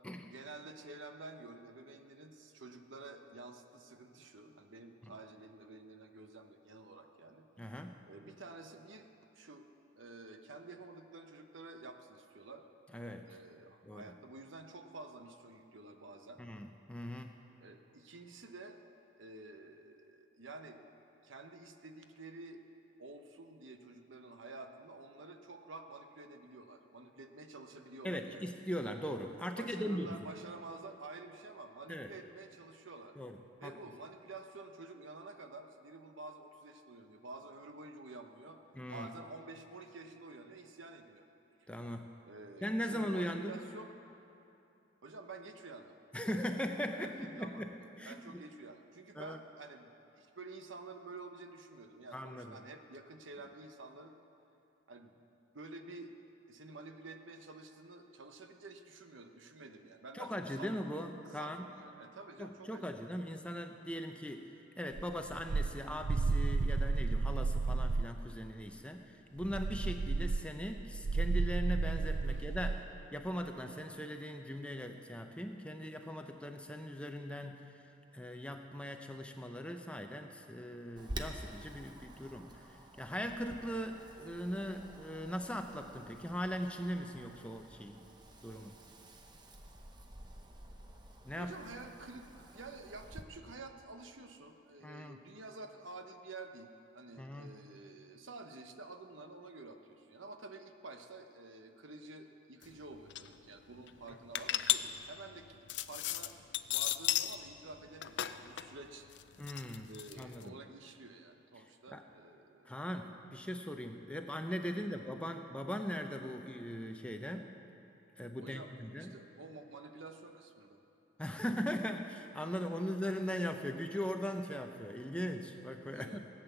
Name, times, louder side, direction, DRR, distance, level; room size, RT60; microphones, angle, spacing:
voice 1, 0.2-7.5 8.1-9.1 9.3-9.7 10.0-12.6 13.3-16.4 17.6-18.8 19.2-20.8 21.2-22.6 23.0-28.4 29.5-33.2 33.6-38.6 38.9-41.3 41.6-41.7 42.2-43.9 45.0-46.0 46.9-47.6 48.0-54.2 54.9-55.1 55.5-56.1 56.5-60.7 61.3-62.9 72.3-72.5 91.4-105.6 105.9-106.4 106.7-109.1 109.9-112.7 114.7-115.0 118.4-120.8 122.4-122.9 125.9-126.2, right 3 dB, 85° right, 6 dB, 1.0 m, -50 dB
voice 2, 7.6-8.0 12.9-13.3 13.9-14.1 16.4-17.4 28.0-30.3 31.9-32.1 33.2-33.4 33.6-33.7 38.7-39.1 41.7-42.2 42.6-43.6 46.1-47.7 48.0-48.4 49.1-49.4 52.1-52.6 60.1-61.7 62.4-64.5 64.8-72.8 73.1-77.7 78.1-82.6 83.0-88.0 88.4-88.7 91.2-91.5 94.8-95.2 97.2-97.6 109.4-109.9 110.2-110.5 111.9-112.0 112.7-117.5 118.2-119.1 121.2-126.2, equal, 5° left, 4 dB, 0.6 m, -40 dB
sound 1, 65.0-68.2 69.4-72.8, right 3 dB, 40° right, 0.3 m, -33 dB
Wind, 81.0-93.2, right 1 dB, 20° right, 0.9 m, -50 dB
sound 2, 102.6-102.7 102.9-103.3 103.8-107.4 107.7-110.4, left 13 dB, 65° left, 0.5 m, -35 dB
18.0 x 8.8 x 6.9 m, 2.8 s
head